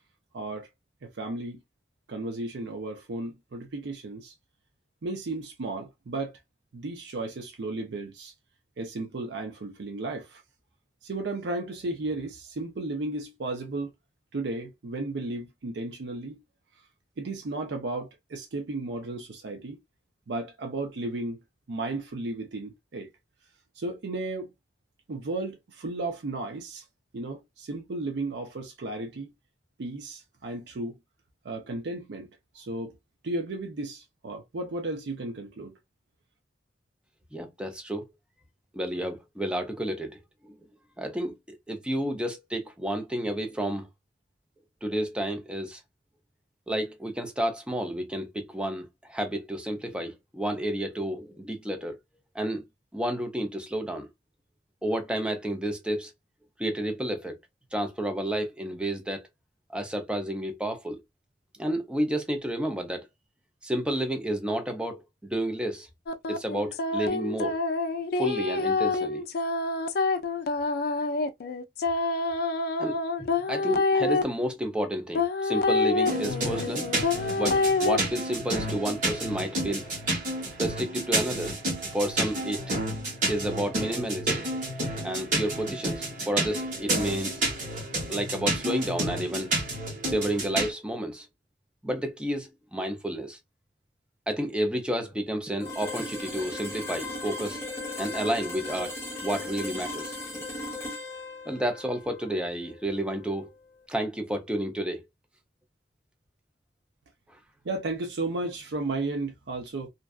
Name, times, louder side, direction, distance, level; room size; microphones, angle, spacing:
voice 1, 0.3-0.7 1.0-1.6 2.1-4.3 5.0-6.4 6.7-8.3 8.8-10.4 11.0-13.9 14.3-16.4 17.2-19.8 20.3-21.4 21.7-23.1 23.8-24.5 25.1-26.8 27.1-29.3 29.8-31.0 31.4-32.3 32.5-33.0 33.2-35.7 107.6-109.9, right 2 dB, 80° right, 0.5 m, -34 dB
voice 2, 37.3-38.1 38.7-40.2 41.0-43.9 44.8-45.8 46.7-52.0 52.3-52.6 52.9-54.1 54.8-56.1 56.6-57.4 57.7-59.2 59.7-61.0 61.6-63.1 63.6-65.9 66.3-67.6 68.2-69.2 72.8-76.9 77.3-79.9 80.6-81.6 81.9-82.6 83.3-84.5 85.0-87.4 88.1-89.5 90.0-91.3 91.8-93.4 94.3-97.6 98.0-98.9 99.2-100.4 101.5-103.5 103.9-105.0, right 1 dB, 5° right, 0.5 m, -31 dB
sound 1, 66.1-74.2 75.1-78.0, left 3 dB, 60° left, 0.4 m, -27 dB
Electronic future loop., 76.0-90.7, right 1 dB, 45° right, 1.2 m, -30 dB
sound 2, 95.6-103.4, left 2 dB, 15° left, 1.0 m, -37 dB
2.5 x 2.3 x 2.3 m
head